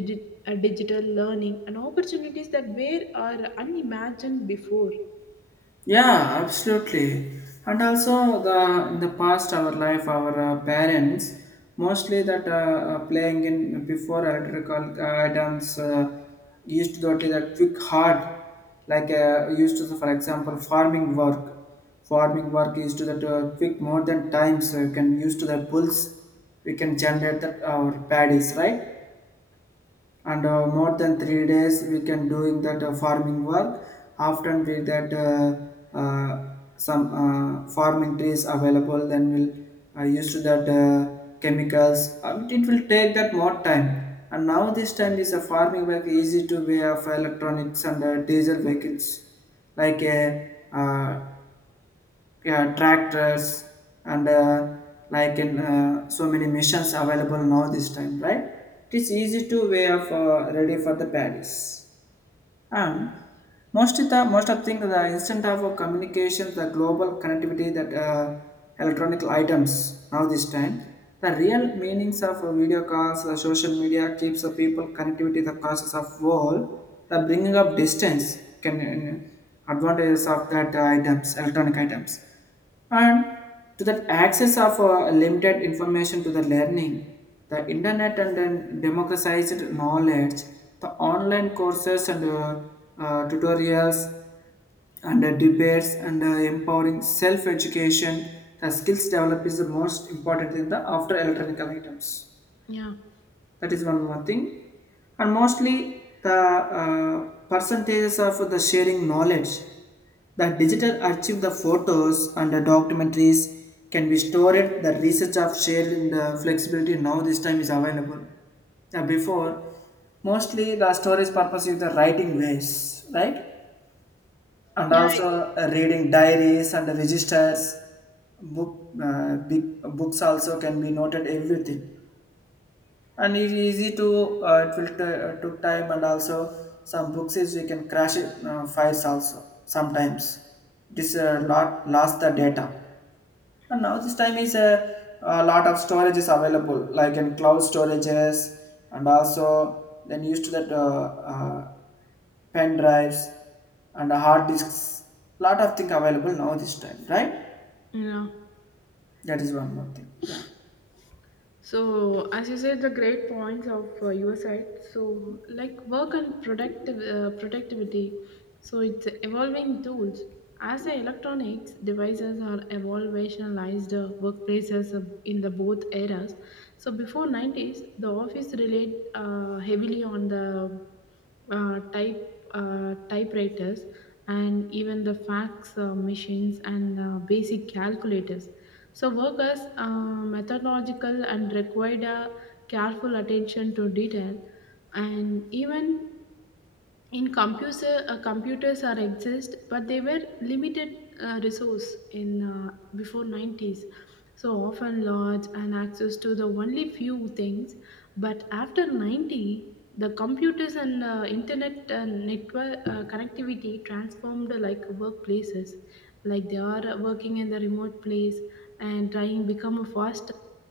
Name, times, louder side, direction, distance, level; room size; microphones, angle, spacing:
voice 1, 0.0-5.0 102.7-103.0 124.9-125.2 157.9-158.3 160.2-160.5 161.6-168.1 168.7-170.2 170.6-180.8 181.5-182.2 182.5-183.8 184.3-188.4 189.0-192.3 192.7-194.4 194.9-196.1 197.1-200.9 201.2-204.0 204.4-209.6 209.9-215.7 216.2-218.4 218.8-220.3, left 1 dB, 85° left, 1.5 m, -28 dB
voice 2, 5.9-11.4 11.8-16.2 16.7-18.3 18.9-21.5 22.1-26.1 26.6-28.8 30.2-35.7 35.9-39.6 39.9-49.2 49.8-50.5 50.7-51.3 52.4-53.6 54.0-54.8 55.1-58.5 58.9-61.8 62.7-63.1 63.7-68.4 68.8-70.8 71.2-76.7 77.1-78.4 78.6-79.2 79.7-82.2 82.9-83.4 83.8-87.1 87.5-90.4 90.8-92.7 93.0-94.1 95.0-98.3 98.6-102.2 103.6-104.6 105.2-106.0 106.2-109.6 110.4-113.6 113.9-118.3 118.9-119.7 120.2-123.5 124.8-127.8 128.4-131.9 133.2-139.4 139.7-140.4 140.9-142.8 143.7-148.5 148.9-151.7 152.5-153.3 153.9-155.0 155.4-157.4 159.2-160.4, left 1 dB, 15° left, 1.0 m, -22 dB
27.5 x 23.5 x 9.0 m
head